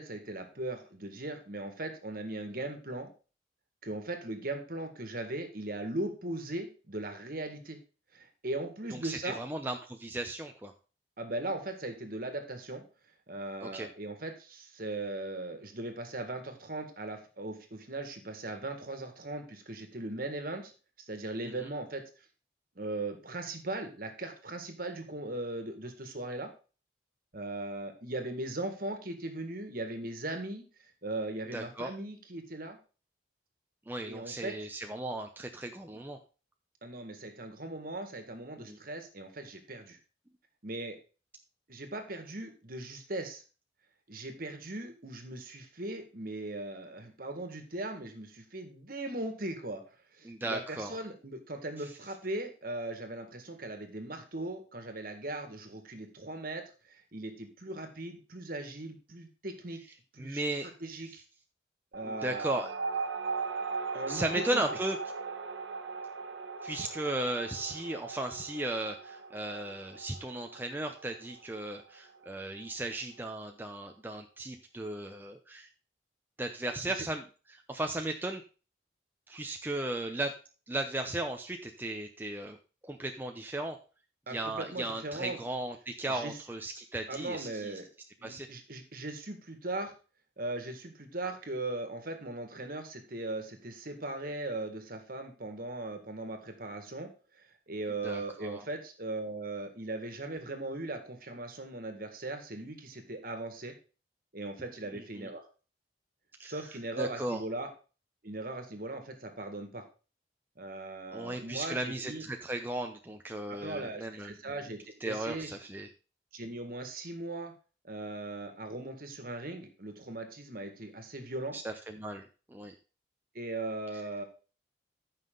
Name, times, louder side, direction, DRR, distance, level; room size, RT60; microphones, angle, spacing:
voice 1, 0.0-3.1 3.8-7.8 8.1-9.4 11.2-12.8 13.3-20.7 21.0-22.0 22.8-26.5 27.3-30.6 31.0-32.8 34.1-34.5 36.8-40.0 40.6-41.0 41.7-43.4 44.1-49.8 50.2-56.6 56.9-59.8 60.1-60.4 60.8-61.2 61.9-62.5 63.9-64.6 77.0-77.1 84.3-85.4 86.1-86.4 87.1-87.9 88.2-89.9 90.4-97.1 97.4-103.7 104.3-105.4 106.4-107.7 108.2-109.8 110.6-112.2 113.5-114.8 115.0-115.6 116.3-117.5 117.8-121.6 123.3-124.2, right 2 dB, 50° right, 6 dB, 1.8 m, -39 dB
voice 2, 8.9-10.7 13.6-13.9 21.4-21.7 31.5-31.9 33.9-36.2 38.6-38.8 50.2-51.0 51.8-51.9 60.2-60.7 62.0-62.7 64.1-65.0 66.6-75.7 76.4-77.2 77.5-78.4 79.3-80.4 80.7-82.6 82.8-83.8 84.3-87.8 88.2-88.5 98.0-98.6 104.9-105.3 106.4-107.4 111.1-114.3 115.0-115.9 121.5-122.7, right 1 dB, 10° right, 4 dB, 0.6 m, -36 dB
sound 1, 61.9-72.9, right 4 dB, 85° right, 1.3 m, -38 dB
14.5 x 5.7 x 3.8 m, 0.35 s
head